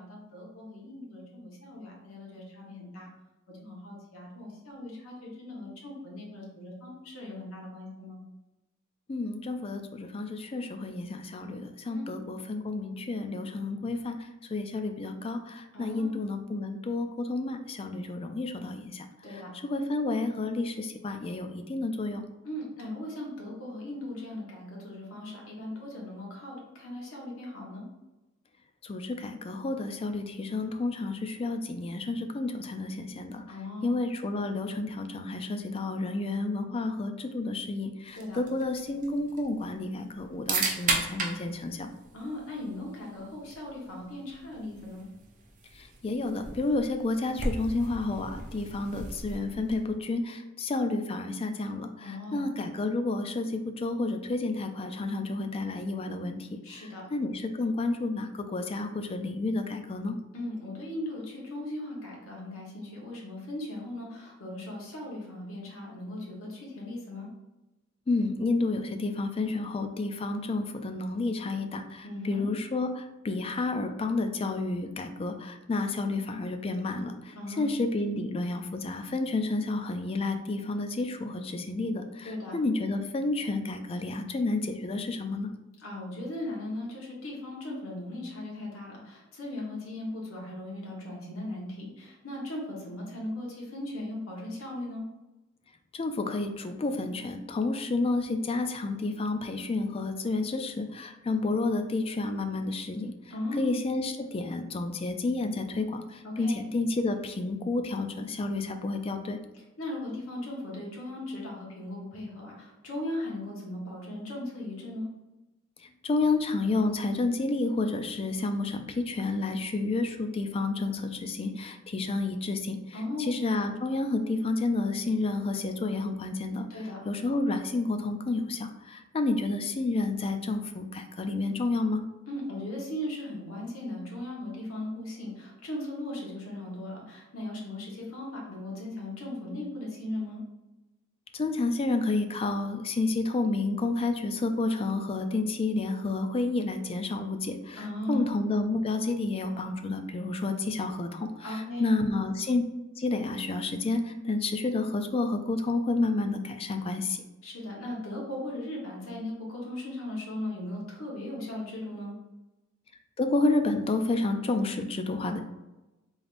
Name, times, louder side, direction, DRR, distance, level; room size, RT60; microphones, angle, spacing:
voice 1, 0.0-3.1 3.5-8.2 11.8-12.1 15.7-16.2 19.2-19.5 22.4-27.9 33.5-33.9 38.1-38.4 42.1-45.1 52.0-52.4 56.6-57.0 60.3-67.3 72.0-72.5 77.3-77.8 82.2-82.6 85.8-95.0 103.3-103.7 106.2-106.6 109.8-115.1 122.9-123.3 126.7-127.0 132.3-140.4 147.7-148.2 151.4-151.9 157.4-162.1, left 1 dB, 90° left, -3 dB, 1.2 m, -38 dB
voice 2, 9.1-22.2 28.8-33.6 33.8-41.9 45.7-60.2 68.1-85.5 95.9-103.1 103.6-109.4 116.0-126.7 127.1-132.0 141.3-152.6 153.0-157.2 163.2-165.4, left 3 dB, 30° left, 7 dB, 0.3 m, -30 dB
sound 1, 38.1-50.0, right 3 dB, 40° right, 0.6 m, -37 dB
3.8 x 3.4 x 2.5 m, 1.0 s
head